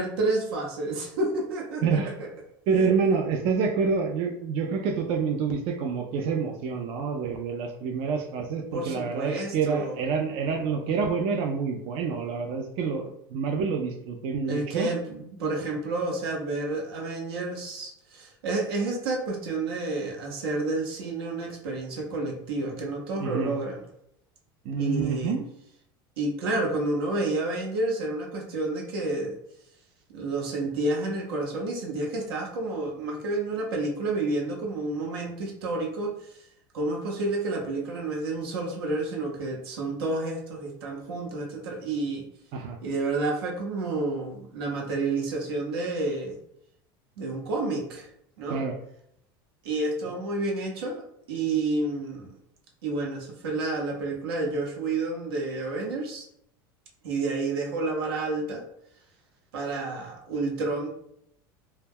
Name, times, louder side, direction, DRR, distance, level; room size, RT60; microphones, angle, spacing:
voice 1, 0.0-2.3 2.7-2.9 8.7-10.0 14.5-23.8 24.8-25.4 26.2-29.4 30.1-36.1 36.7-42.2 42.8-46.4 47.2-48.1 48.4-48.6 49.6-51.0 51.3-52.3 52.8-56.2 57.0-58.6 59.5-60.9, right 2 dB, 90° right, 0 dB, 0.7 m, -30 dB
voice 2, 1.8-2.1 2.7-14.9 23.2-23.5 24.6-25.4 42.5-42.8 48.5-48.8, right 5 dB, 55° right, 3 dB, 0.4 m, -27 dB
2.2 x 2.1 x 3.4 m, 0.73 s
supercardioid pair, 105°, 12 cm